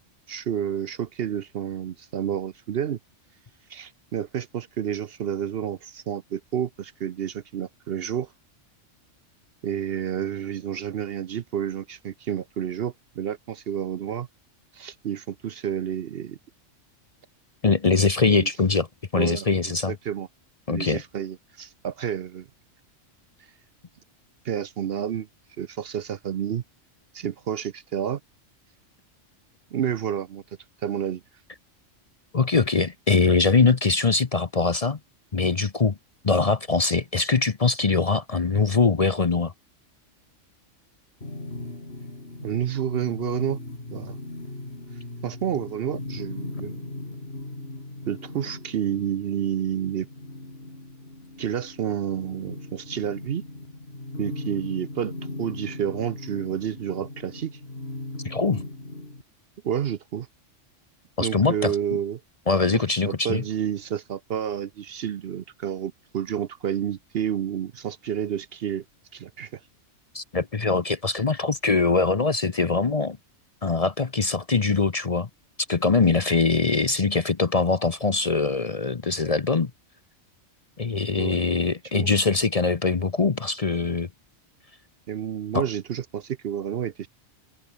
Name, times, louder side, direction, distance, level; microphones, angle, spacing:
voice 1, 0.3-3.0 3.7-8.3 9.6-14.3 14.7-16.4 18.3-18.5 19.1-20.3 20.7-22.5 24.4-25.3 25.6-26.6 27.1-28.2 29.7-30.4 30.8-31.2 42.4-43.6 43.9-44.2 45.2-46.8 48.1-50.1 51.4-53.4 54.2-55.1 55.4-57.6 59.6-60.3 61.2-62.2 62.7-68.8 69.1-69.6 81.2-81.4 81.9-82.1 85.1-87.1, right 9 dB, 60° right, 0.8 m, -30 dB
voice 2, 17.6-18.9 19.1-19.9 20.7-21.0 32.3-35.0 35.3-36.0 36.2-39.5 58.2-58.7 61.2-61.7 62.5-63.4 70.1-73.2 73.6-75.3 75.7-79.7 80.8-84.1 85.5-85.6, left 4 dB, 35° left, 0.8 m, -22 dB
sound 1, 41.2-59.2, left 2 dB, 55° left, 5.0 m, -38 dB
omnidirectional pair, 1.3 m